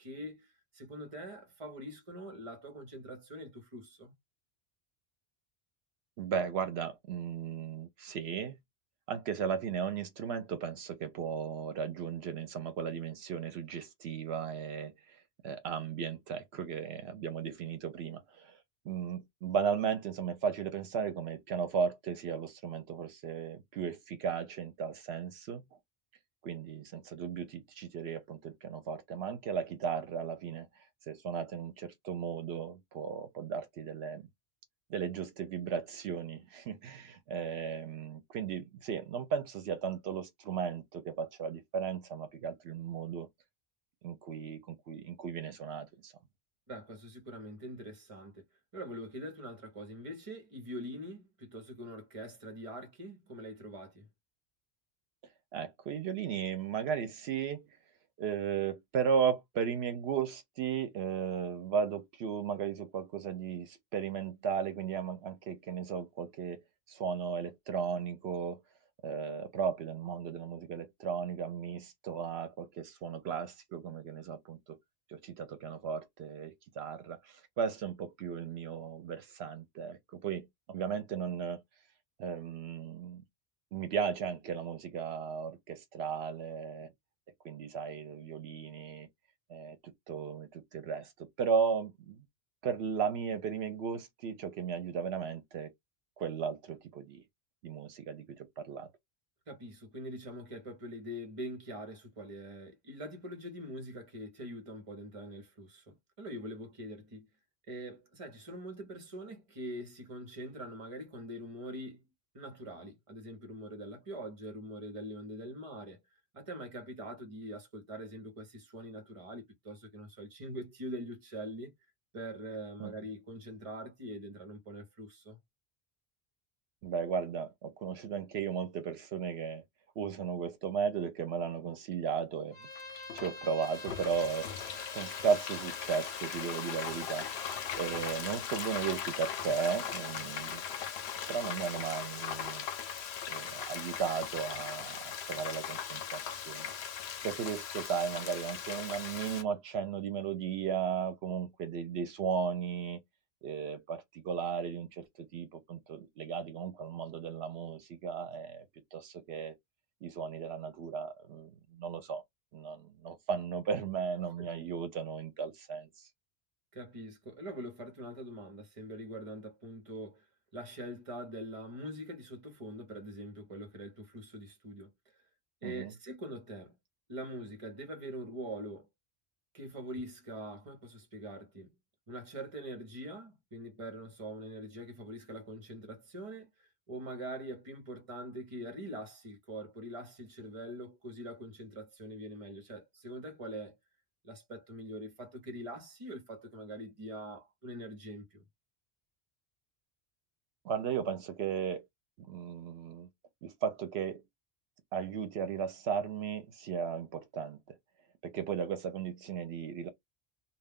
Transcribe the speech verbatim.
che secondo te favoriscono la tua concentrazione e il tuo flusso? Beh, guarda, mhmm, sì, anche se alla fine ogni strumento penso che può raggiungere, insomma, quella dimensione suggestiva e, ehm, ambient, ecco, che abbiamo definito prima. Mhmm, banalmente, insomma, è facile pensare come il pianoforte sia lo strumento forse più efficace in tal senso, quindi senza dubbio ti ti citerei appunto il pianoforte, ma anche la chitarra alla fine, se suonata in un certo modo, può può darti delle delle giuste vibrazioni. Ehm, quindi sì, non penso sia tanto lo strumento che faccia la differenza, ma più che altro il modo in cui con cui in cui viene suonato, insomma. Beh, questo sicuramente è interessante. Allora volevo chiederti un'altra cosa, invece i violini, piuttosto che un'orchestra di archi, come li hai trovati? Ecco, i violini magari sì, ehm, però per i miei gusti, ehm, vado più magari su qualcosa di sperimentale, quindi ama anche, che ne so, qualche suono elettronico, ehm, proprio del mondo della musica elettronica, misto a qualche suono classico come, che ne so, appunto, ti ho citato pianoforte e chitarra. Questo è un po' più il mio versante, ecco. Poi ovviamente non ehm mi piace anche la musica orchestrale e quindi sai, violini e tutto e tutto il resto, però, mhmm, per la mie per i miei gusti, ciò che mi aiuta veramente è quell'altro tipo di di musica di cui ti ho parlato. Capisco, quindi diciamo che hai proprio le idee ben chiare su quale è il la tipologia di musica che ti aiuta un po' ad entrare nel flusso. Allora io volevo chiederti, ehm, sai ci sono molte persone che si concentrano magari con dei rumori naturali, ad esempio il rumore della pioggia, il rumore delle onde del mare. A te è mai capitato di ascoltare, ad esempio, questi suoni naturali, piuttosto che, non so, il cinguettio degli uccelli per eh, Mh-mh. magari concentrarti ed entrare un po' nel flusso? Beh, guarda, ho conosciuto anche io molte persone che usano questo metodo e che me l'hanno consigliato e ci ho provato, però con scarso successo, ti devo dire la verità. Ehm, non so bene dirti perché, mhmm, però non mi hanno mai, ehm, aiutato a a trovare la concentrazione. Preferisco, sai, magari anche un minimo accenno di melodia, comunque dei dei suoni ehm, particolari di un certo tipo, appunto legati comunque al mondo della musica, ehm, piuttosto che i suoni della natura, mhmm, non lo so, non non fanno per me, non mi aiutano in tal senso. Capisco. E allora volevo farti un'altra domanda, sempre riguardante appunto la scelta della musica di sottofondo per, ad esempio, quello che era il tuo flusso di studio. Ehm, Mh-mh. secondo te la musica deve avere un ruolo che favorisca, come posso spiegarti, una certa energia, quindi per, non so, un'energia che favorisca la concentrazione, o magari è più importante che rilassi il corpo, rilassi il cervello, così la concentrazione viene meglio? Cioè, secondo te qual è l'aspetto migliore, il fatto che rilassi o il fatto che magari dia un'energia in più? Guarda, io penso che, mhmm, il fatto che aiuti a rilassarmi sia importante, perché poi da questa condizione di rila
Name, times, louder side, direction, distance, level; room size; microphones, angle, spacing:
voice 1, 0.0-4.1 46.7-48.4 48.7-54.1 99.5-107.3 107.7-112.0 112.3-116.0 116.3-121.7 122.1-125.4 164.4-164.5 166.7-170.2 170.5-174.9 175.6-176.8 177.1-178.9 179.5-181.8 182.1-193.8 194.2-198.4, right 1 dB, 35° right, 0.9 m, -44 dB
voice 2, 6.2-8.6 9.1-18.6 18.8-25.6 26.4-30.7 31.1-34.3 34.9-43.3 44.0-46.1 55.5-57.7 58.2-66.6 66.9-68.6 69.0-74.8 75.1-81.6 82.2-83.2 83.7-86.9 87.4-89.1 89.5-92.2 92.6-95.7 96.2-97.2 97.6-98.9 122.8-122.9 126.8-129.6 130.0-132.6 133.1-140.6 141.3-142.7 143.3-146.7 147.2-153.0 153.4-158.7 158.9-159.5 160.0-162.2 162.5-166.1 175.6-175.9 200.6-201.8 202.2-203.1 203.4-204.2 204.9-207.8 208.2-209.9, right 7 dB, 75° right, 0.8 m, -35 dB
Bowed string instrument, 132.5-138.2, left 2 dB, 50° left, 0.7 m, -47 dB
Frying (food), 132.8-149.4, left 8 dB, 80° left, 0.8 m, -39 dB
2.2 x 2.2 x 3.5 m
omnidirectional pair, 1.1 m